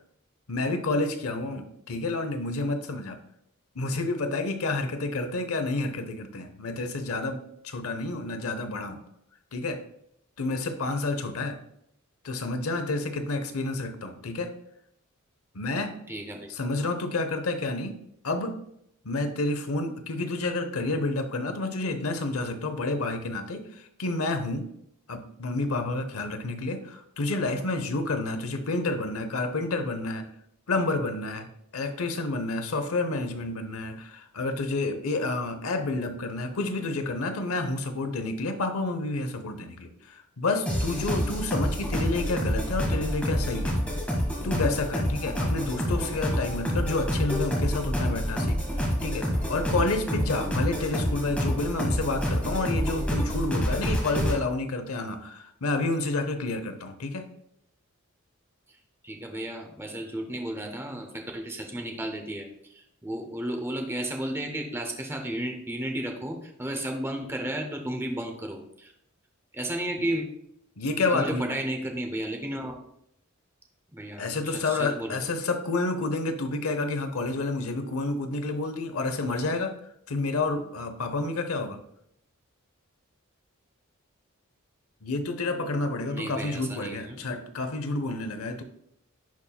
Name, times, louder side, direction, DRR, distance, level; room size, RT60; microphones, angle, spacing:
voice 1, 0.5-3.2 3.7-9.0 9.5-9.8 10.4-11.6 12.2-14.6 15.5-16.0 16.5-18.0 18.2-18.6 19.0-24.7 25.1-30.3 30.7-43.8 44.4-57.3 70.0-70.1 70.8-71.5 74.2-79.8 80.1-81.8 85.0-88.6, left 2 dB, 85° left, 8 dB, 0.7 m, -29 dB
voice 2, 16.1-16.5 59.0-62.5 62.7-68.9 69.5-70.3 71.0-72.8 73.9-75.2 86.1-87.2, right 1 dB, 10° right, 3 dB, 0.7 m, -33 dB
sound 1, 40.7-54.4, equal, 5° left, 1.7 m, -28 dB
10.5 x 4.2 x 2.3 m, 0.75 s
head